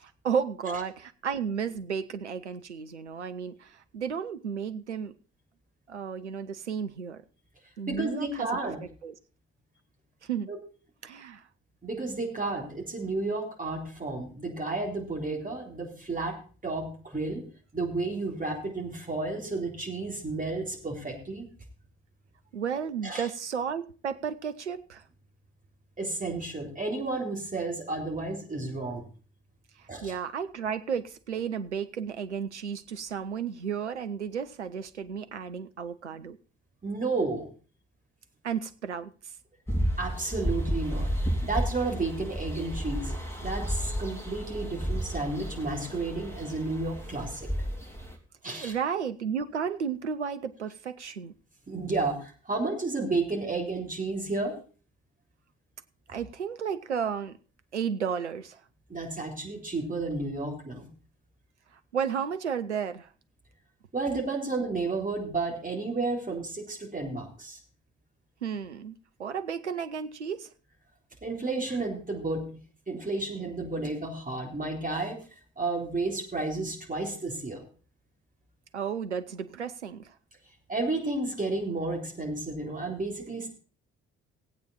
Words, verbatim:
Oh god, I miss bacon, egg, and cheese, you know. I mean, they don't make them, uh, you know, the same here. New Because they York has a can't. different taste. Because they can't. It's a New York art form. The guy at the bodega, the flat top grill, the way you wrap it in foil so the cheese melts perfectly. Well, the salt pepper ketchup. Essential. Anyone who says otherwise is wrong. Yeah, I tried to explain a bacon, egg, and cheese to someone here, and they just suggested me adding avocado No, and sprouts. absolutely not. That's not a bacon, egg, and cheese. That's completely different sandwich masquerading as a New York classic. Right, you can't improvise the perfection. Yeah. How much is a bacon, egg, and cheese here? I think like um, eight dollars. That's actually cheaper than New York now. Well, how much are there? Well, it depends on the neighborhood, but anywhere from six to ten bucks. Hmm, for a bacon, egg, and cheese? Inflation hit the bod- inflation hit the bodega hard. My guy uh, raised prices twice this year. Oh, that's depressing. Everything's getting more expensive. You know, I'm basically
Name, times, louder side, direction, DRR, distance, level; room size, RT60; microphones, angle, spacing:
voice 1, 0.0-5.1 5.9-7.2 7.8-8.5 9.0-9.1 10.2-10.5 11.0-11.4 22.5-25.0 29.8-36.4 38.4-39.1 48.6-51.3 56.1-57.4 57.7-58.6 61.9-63.1 68.4-70.5 78.7-80.1, right 7 dB, 85° right, 11 dB, 0.6 m, -33 dB
voice 2, 7.9-8.8 10.5-10.6 11.8-16.4 16.6-17.4 17.7-21.5 23.0-23.3 26.0-29.0 29.9-30.1 36.8-37.5 40.0-41.1 41.4-43.1 43.4-47.5 48.4-48.7 51.7-54.6 58.9-60.9 63.9-67.6 71.2-72.5 72.9-75.2 75.6-77.6 80.7-83.5, right 3 dB, 25° right, 0 dB, 4.0 m, -32 dB
exit from motor train, 39.7-48.2, equal, 10° left, 3.1 m, -32 dB
16.5 x 8.6 x 4.2 m, 0.38 s
figure-of-eight pair, 45°, 34 cm